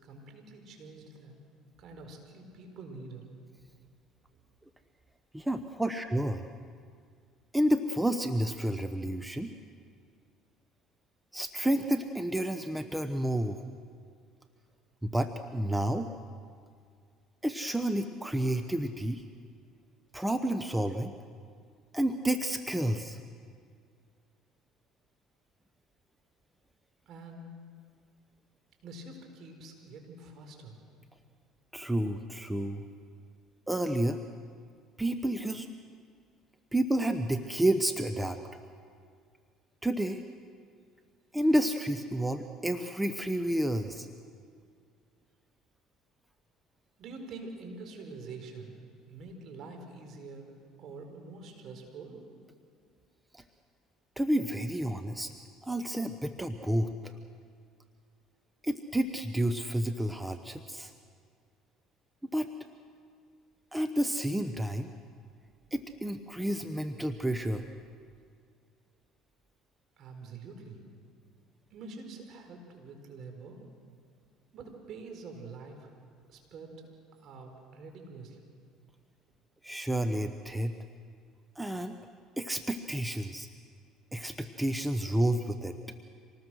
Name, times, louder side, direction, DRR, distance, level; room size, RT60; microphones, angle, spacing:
voice 1, 0.0-1.4 1.8-3.2 4.3-4.4 27.1-27.5 28.8-30.8 47.0-48.8 49.1-52.2 70.0-70.8 71.7-73.6 74.5-75.9 76.3-78.4, right 3 dB, 55° right, 4 dB, 4.6 m, -46 dB
voice 2, 5.3-6.5 7.5-9.5 11.3-13.6 15.0-16.1 17.4-19.2 20.1-21.1 21.9-23.2 31.7-32.8 33.7-34.2 35.0-35.7 36.7-38.4 39.8-40.2 41.3-44.1 53.3-53.4 54.2-55.3 55.6-57.1 58.6-60.9 62.3-62.5 63.7-64.9 65.7-67.6 79.6-80.8 81.6-82.0 82.4-83.5 84.1-85.7, right 1 dB, 5° right, 8 dB, 1.0 m, -30 dB
26.0 x 19.5 x 6.4 m, 2.1 s
supercardioid pair, 85°, 0 cm